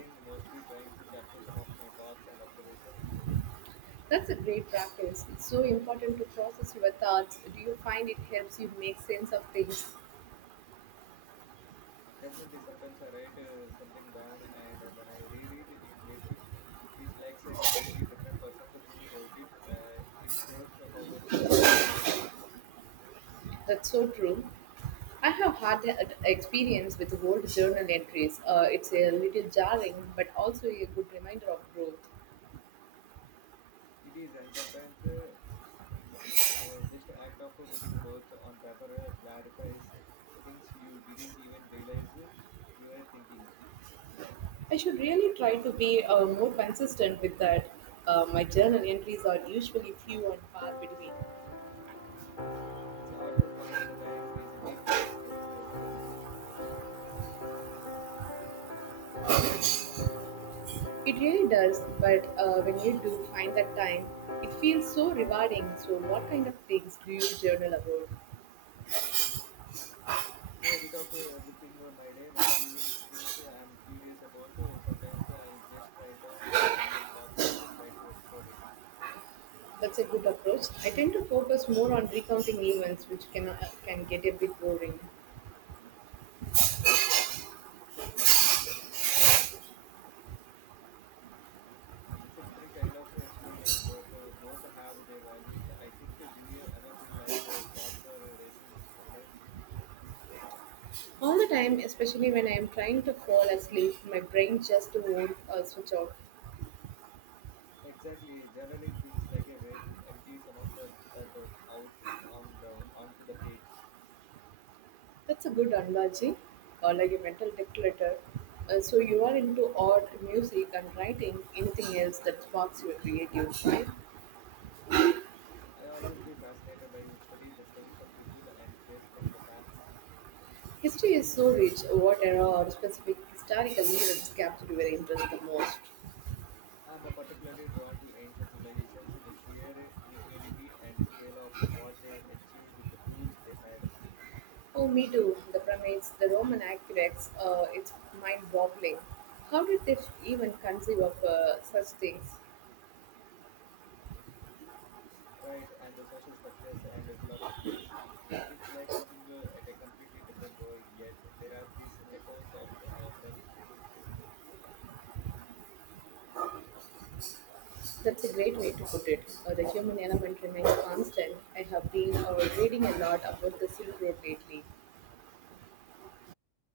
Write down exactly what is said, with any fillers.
That's a great practice. It's so important to process your thoughts. Do you find it helps you make sense of things? Definitely, sometimes I write uh, something down and uh, when I reread it later, it feels like a completely different person to who wrote it. Uh, it shows how much we carry internally. That's so true. I have had that experience with old journal entries. Uh, it's a little jarring, but also a good reminder of growth. It is, and sometimes uh, uh, just the act of uh, putting words on paper uh, clarifies things you didn't even realize uh, you were thinking. I should really try to be uh, more consistent with that. Uh, my journal entries are usually few and far between. It's hard to find the time, isn't it? Life gets so busy. It really does, but uh, when you do find that time, it feels so rewarding. So, what kind of things do you journal about? Oh, a bit of uh, everything. Uh, my day, mostly things uh, I'm curious about. Uh, sometimes uh, I just write down uh, random thoughts and then try to explore it. That's a good approach. I tend to focus more on recounting events, which can uh, can get a bit boring. It's a different kind of uh, experience, but uh, both have their values. I think. Uh, do you ever feel like uh, thoughts are racing sometimes? All the time, especially when I am trying to fall asleep, my brain just won't uh, switch off. Exactly. Generally, it feels like a way to empty some of the that uh, out on the onto the page. That's a good analogy, or like a mental declutter. Uh, so you are into art, music, and writing. Anything else that sparks your creative side? I always be fascinated by studying the stories of people and place from the past. History is so rich. What era or specific historical events captured your interest the most? I'm a particularly drawn to ancient civilizations, the sheer ingenuity and scale of what they achieved with the tools they had. Oh, me too. The pyramids, the Roman aqueducts. Uh, it's mind-boggling. How did they even conceive of uh, such things? Right, and the social structures and the philosophies. It's like looking uh, at a completely different world, yet there are these echoes of uh, them. That's a great way to put it. Uh, the human element remains constant. I have been uh, reading a lot about the Silk Road lately.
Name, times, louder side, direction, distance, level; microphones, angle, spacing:
voice 1, 0.0-3.0 12.2-16.4 16.9-22.1 34.0-35.4 36.6-40.0 40.4-42.3 42.8-43.5 53.0-56.2 70.6-78.6 92.2-99.3 107.8-113.8 125.8-129.7 136.9-143.9 155.4-157.9 158.4-163.4, left 2 dB, 90° left, 7.1 m, -50 dB
voice 2, 3.1-3.4 4.1-5.2 5.5-6.5 6.8-7.2 7.7-9.8 17.5-17.9 21.3-22.3 23.7-24.4 25.2-26.9 27.2-30.0 30.4-30.9 31.3-31.9 34.6-34.7 36.2-36.6 44.7-47.6 48.1-50.7 53.7-53.9 54.6-55.1 59.2-60.1 61.1-64.1 64.6-66.8 67.1-68.1 68.9-69.3 70.1-70.3 70.6-70.8 72.4-72.9 73.3-73.4 76.4-77.1 77.4-77.6 79.0-79.1 79.8-83.0 83.3-83.6 83.9-84.9 86.5-87.4 88.0-89.5 92.8-92.9 93.7-93.8 97.3-97.6 101.2-105.7 105.9-106.1 112.1-112.2 115.4-116.3 116.8-117.5 117.8-118.2 118.7-123.9 124.9-125.2 131.0-132.9 133.5-135.8 141.6-141.7 144.7-147.1 147.4-147.8 148.2-149.0 149.5-152.1 157.4-157.8 158.3-158.4 158.9-159.0 166.4-166.5 168.0-169.2 169.5-171.3 171.7-173.5 174.0-174.4, right 12 dB, 55° right, 0.7 m, -29 dB
sound 1, 49.9-66.5, left 1 dB, 35° left, 5.4 m, -41 dB
omnidirectional pair, 1.3 m